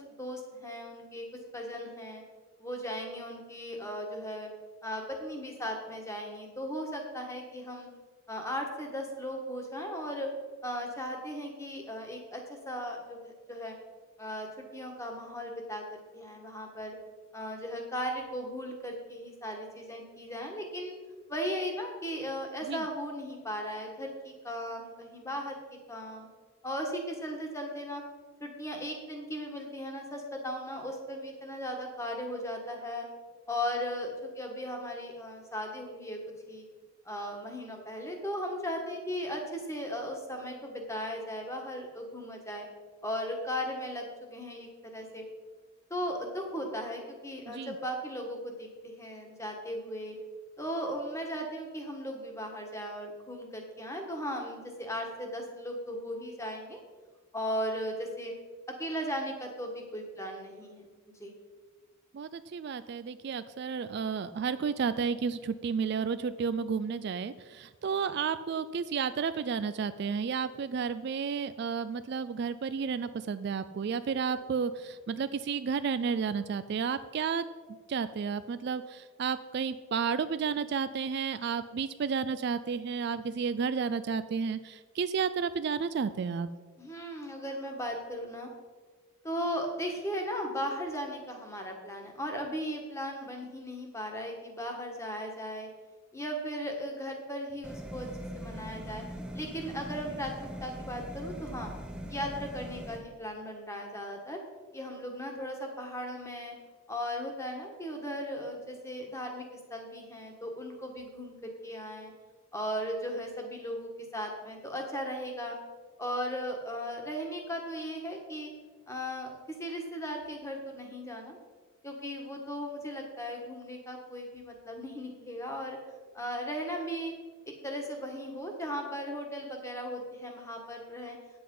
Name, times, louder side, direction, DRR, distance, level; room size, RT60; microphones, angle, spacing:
voice 1, 0.2-1.2 1.5-2.2 2.6-4.5 4.8-7.9 8.3-10.3 10.6-13.7 14.2-17.0 17.3-20.9 21.3-25.6 25.9-26.3 26.6-28.0 28.4-33.1 33.5-36.2 36.5-36.7 37.0-42.7 43.0-45.2 45.9-50.2 50.6-56.8 57.3-58.3 58.7-60.8 61.2-61.3 86.8-88.5 89.2-95.7 96.1-98.1 98.3-99.0 99.3-101.7 102.1-104.4 104.7-106.5 106.9-112.1 112.5-115.6 116.0-118.5 118.9-119.3 119.6-121.4 121.8-125.8 126.1-127.1 127.6-131.2, equal, 15° left, 2 dB, 1.4 m, -37 dB
voice 2, 62.1-77.4 77.9-86.5, right 6 dB, 50° right, 13 dB, 0.3 m, -32 dB
sound 1, 97.6-103.0, equal, 5° right, 0.8 m, -42 dB
9.2 x 7.8 x 5.4 m, 1.4 s
head